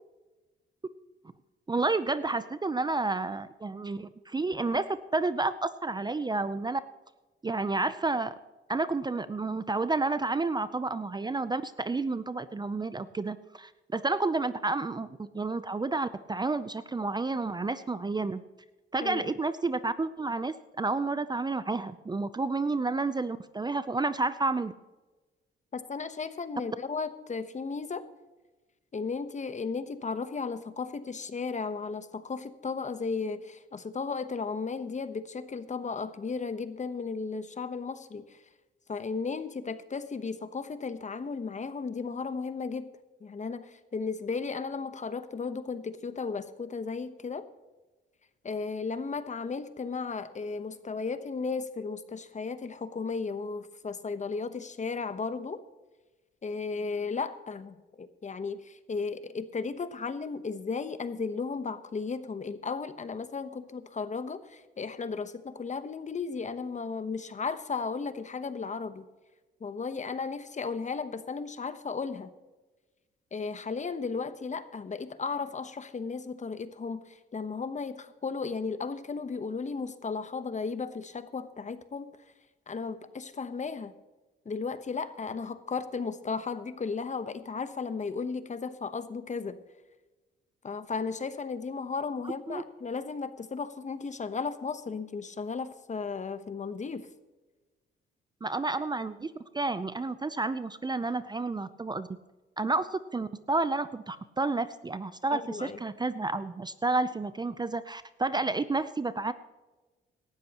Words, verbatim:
والله بجد حسيت إن أنا يعني في الناس ابتدت بقى تأثّر عليّا، وإن أنا يعني عارفة أنا كنت م متعودة إن أنا أتعامل مع طبقة معيّنة، وده مش تقليل من طبقة العمال أو كده، بس أنا كنت متع م يعني متعودة على التعامل بشكل معيّن ومع ناس معيّنة، فجأة لقيت إمم. نفسي باتعامل مع ناس أنا أول مرّة أتعامل معاها، ومطلوب منّي إن أنا أنزل لمستواها ف وأنا مش عارفة أعمل ده. بس أنا شايفة إن دوّة فيه ميزة، إن أنتِ إن أنتِ تتعرّفي على ثقافة الشارع وعلى ثقافة طبقة زي أصل طبقة العمال ديّة بتشكِّل طبقة كبيرة جدًا من الشعب المصري، فإن أنتِ تكتسبي ثقافة التعامل معاهم دي مهارة مهمة جدًا، يعني أنا بالنسبة لي أنا لمّا اتخرّجت برضه كنت كيوتة وبسكوتة زيِّك كده، آآ لمّا اتعاملت مع آآ مستويات الناس في المستشفيات الحكومية وفي صيدليات الشارع برضه، آآ لأ، يعني آآ ابتديت أتعلّم إزاي أنزل لهم بعقليتهم، الأول أنا مثلًا كنت متخرّجة إحنا دراستنا كلّها بالإنجليزي، أنا ما مش عارفة أقول لك الحاجة بالعربي، والله أنا نِفْسي أقولها لك بس أنا مش عارفة أقولها. آآ حاليًا دلوقتي لأ، بقيت أعرف أشرح للناس بطريقتهم، لمّا هُم يدخلوا يعني الأول كانوا بيقولوا لي مصطلحات غريبة في الشكوى بتاعتهم، أنا ما بابقاش فاهماها، دلوقتي لأ، أنا هكّرت المصطلحات دي كلّها وبقيت عارفة لمّا يقول لي كذا فقصده كذا، ف فأنا شايفة إن دي مهارة مهمة إحنا لازم نكتسبها خصوصًا إن أنتِ شغّالة في مصر، أنتِ مش شغّالة في في المالديف. ما أنا أنا ما عنديش مشكلة، يعني أنا ما كانش عندي مشكلة إن أنا أتعامل مع الطبقة دي، أنا أقصد في المستوى اللي أنا كنت حاطاه لنفسي، أنا هاشتغل في أيوه، أيوه. شركة كذا أو هاشتغل في مكان كذا، فجأة لقيت نفسي باتعامل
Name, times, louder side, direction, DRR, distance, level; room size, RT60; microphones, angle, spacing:
voice 1, 1.7-6.8 7.4-8.3 8.7-18.4 18.9-24.7 92.5-92.6 98.4-102.1 102.6-109.3, right 3 dB, 20° right, 13 dB, 0.5 m, -30 dB
voice 2, 19.0-19.3 25.7-28.1 28.9-38.4 38.9-42.9 43.2-47.5 48.4-55.6 56.4-69.0 69.6-72.3 73.3-82.1 82.7-83.9 84.4-89.6 90.6-97.1 105.3-105.8, left 4 dB, 35° left, 12 dB, 1.0 m, -35 dB
18.0 x 13.0 x 3.0 m, 1.2 s
cardioid pair, 85°, 21 cm